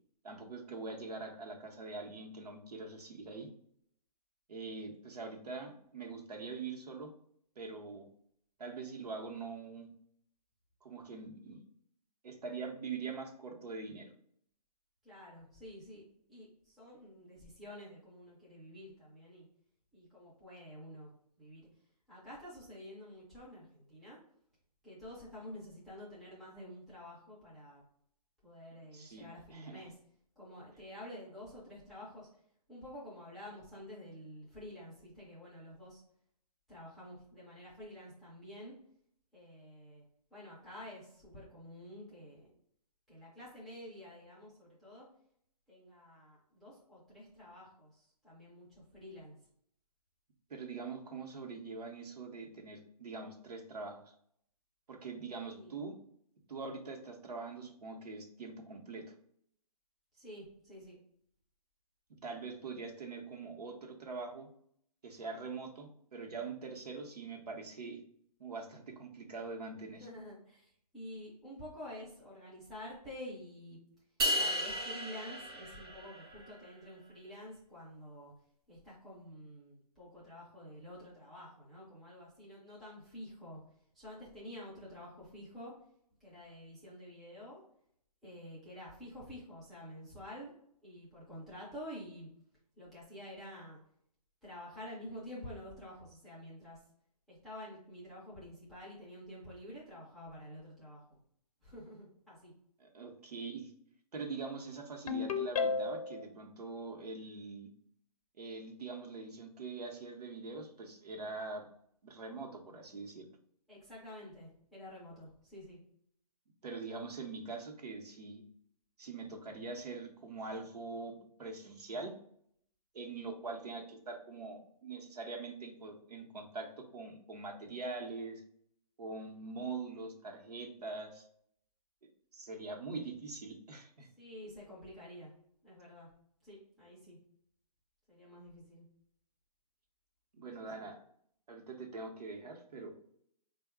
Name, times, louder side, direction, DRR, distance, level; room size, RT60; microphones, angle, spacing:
voice 1, 0.2-3.5 4.5-7.1 7.6-8.1 8.6-9.9 10.8-11.6 12.2-14.1 28.9-29.8 50.5-54.1 54.9-56.0 56.5-59.1 62.2-64.5 65.0-68.0 68.4-70.1 102.8-103.7 104.1-107.7 108.4-111.7 112.0-113.3 116.6-118.4 119.0-122.1 122.9-128.4 129.0-131.2 132.3-134.1 140.3-141.0 141.5-143.0, right 4 dB, 85° right, 2 dB, 0.9 m, -43 dB
voice 2, 15.0-16.0 16.3-19.5 19.9-21.1 21.4-21.7 22.1-24.2 24.8-27.8 28.4-29.9 30.4-32.3 32.7-36.0 36.7-38.8 39.3-40.0 40.3-42.5 43.1-45.1 45.7-49.4 55.4-55.8 60.1-61.0 70.0-73.8 74.4-78.3 78.7-83.6 83.9-85.7 86.2-87.6 88.2-90.5 90.8-92.3 92.8-93.8 94.4-96.8 97.3-101.0 101.6-102.5 113.7-115.8 134.2-135.3 135.6-136.1 136.4-137.2 138.1-138.9 140.6-140.9, left 1 dB, ahead, -9 dB, 0.3 m, -49 dB
sound 1, 74.2-76.5, equal, 40° right, 0.7 m, -34 dB
Ringtone, 105.1-106.2, left 5 dB, 65° left, 0.6 m, -33 dB
3.7 x 2.2 x 3.4 m, 0.67 s
hypercardioid pair, 160°, 20 cm